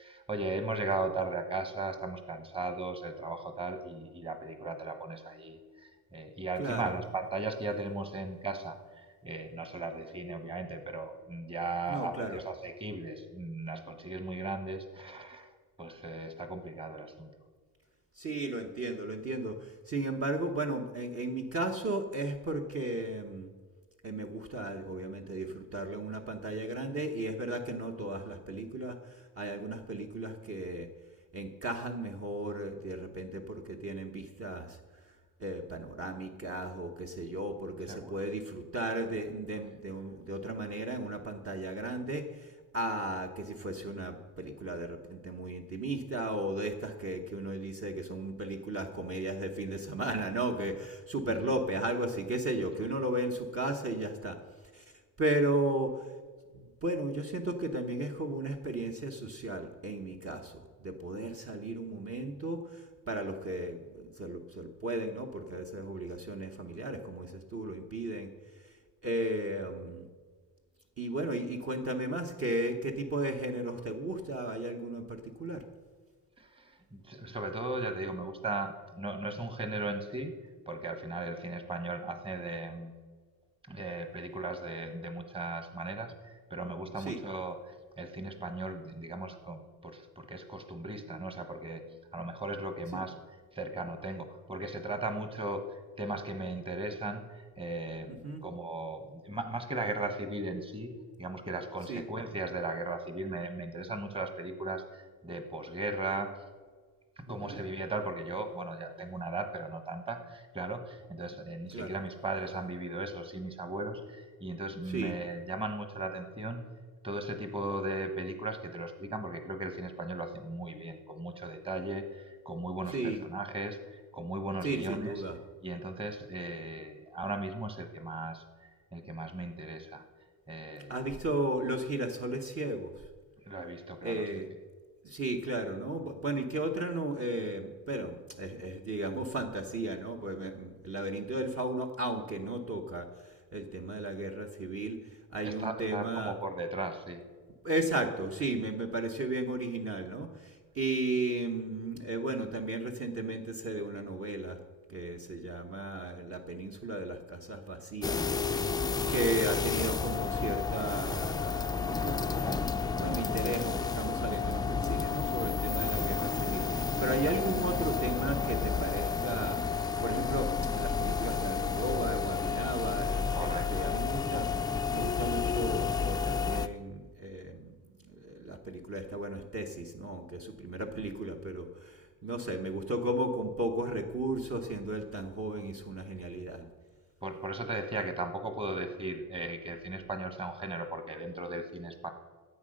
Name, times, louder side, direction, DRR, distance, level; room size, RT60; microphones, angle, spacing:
voice 1, 0.0-15.5 15.8-17.3 37.9-38.2 51.3-51.4 76.4-80.3 80.7-82.9 83.7-91.8 92.1-93.1 93.5-100.9 101.2-106.4 107.2-116.7 117.0-125.2 125.6-130.0 130.5-131.1 133.5-134.3 145.4-147.2 173.3-173.9 187.2-192.1, right 2 dB, 15° right, 8 dB, 1.3 m, -37 dB
voice 2, 6.6-7.0 11.9-12.4 18.2-23.5 24.0-30.9 31.3-34.8 35.0-35.1 35.4-54.4 54.7-54.8 55.2-56.1 56.5-68.3 68.5-68.8 69.0-70.1 71.0-75.6 87.0-87.2 92.9-93.0 98.1-98.4 101.9-102.0 107.3-107.6 111.7-112.0 114.9-115.1 122.9-123.2 124.6-125.4 130.9-133.1 134.0-134.5 135.0-146.3 147.6-154.6 154.9-158.8 159.1-186.7, right 1 dB, 35° right, 3 dB, 1.1 m, -35 dB
sound 1, 158.0-176.7, left 5 dB, 10° left, 0.4 m, -31 dB
14.0 x 8.6 x 6.5 m, 1.5 s
cardioid pair, 145°, 39 cm